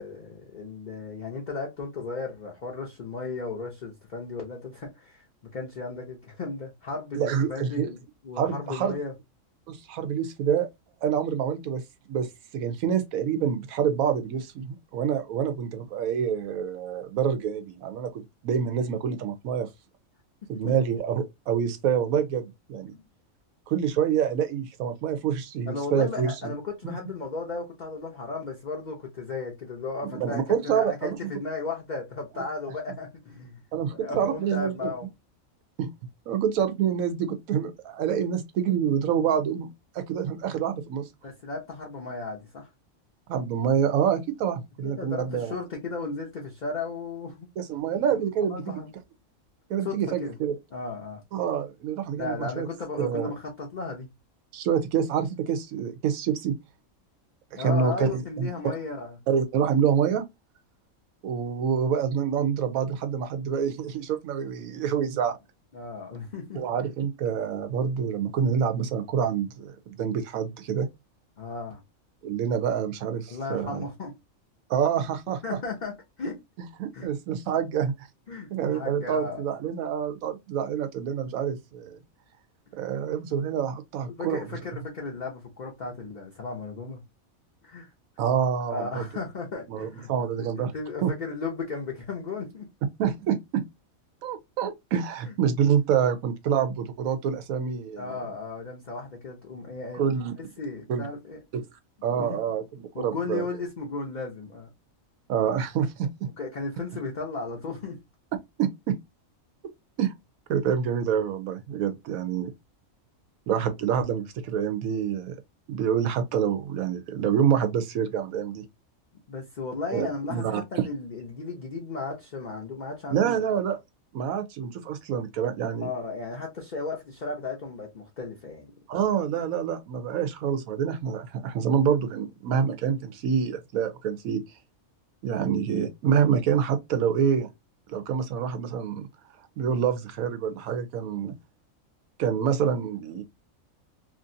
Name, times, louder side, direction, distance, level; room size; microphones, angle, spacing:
voice 1, 0.0-9.1 20.5-20.8 22.9-23.0 25.7-33.6 33.9-35.1 41.2-42.7 44.8-47.5 48.1-48.9 49.8-50.4 50.7-51.2 52.1-54.1 57.5-59.2 65.7-66.6 71.4-71.8 73.3-74.1 75.4-76.4 76.9-77.1 78.3-79.4 84.0-87.0 87.6-87.9 88.7-90.1 90.4-92.7 95.2-95.3 98.0-101.4 102.1-102.4 102.9-104.7 106.4-108.0 119.3-123.4 125.8-128.7, left 3 dB, 45° left, 0.7 m, -35 dB
voice 2, 7.1-7.9 8.4-9.0 9.7-10.7 11.0-11.8 12.1-12.3 12.5-19.7 20.5-22.9 23.7-26.5 26.8-27.0 30.0-31.3 33.7-34.9 35.8-35.9 36.3-41.1 43.3-45.6 47.6-48.8 49.7-50.6 51.3-52.7 53.0-53.3 54.5-56.6 57.5-58.7 59.3-60.3 61.2-65.4 66.5-70.9 72.2-73.8 74.7-75.6 76.8-78.1 78.5-82.0 82.8-84.6 88.2-89.0 89.7-90.7 91.0-91.1 93.0-93.6 94.2-98.2 100.0-100.3 100.9-101.1 101.5-101.6 102.0-103.5 105.3-106.3 108.6-109.0 110.0-110.1 110.5-112.5 113.5-115.4 115.7-118.7 119.9-120.9 123.1-123.8 124.1-125.9 128.9-134.4 135.2-137.5 137.9-139.1 139.6-141.3 142.2-143.2, right 8 dB, 85° right, 1.1 m, -27 dB
3.0 x 2.5 x 2.5 m
omnidirectional pair, 1.4 m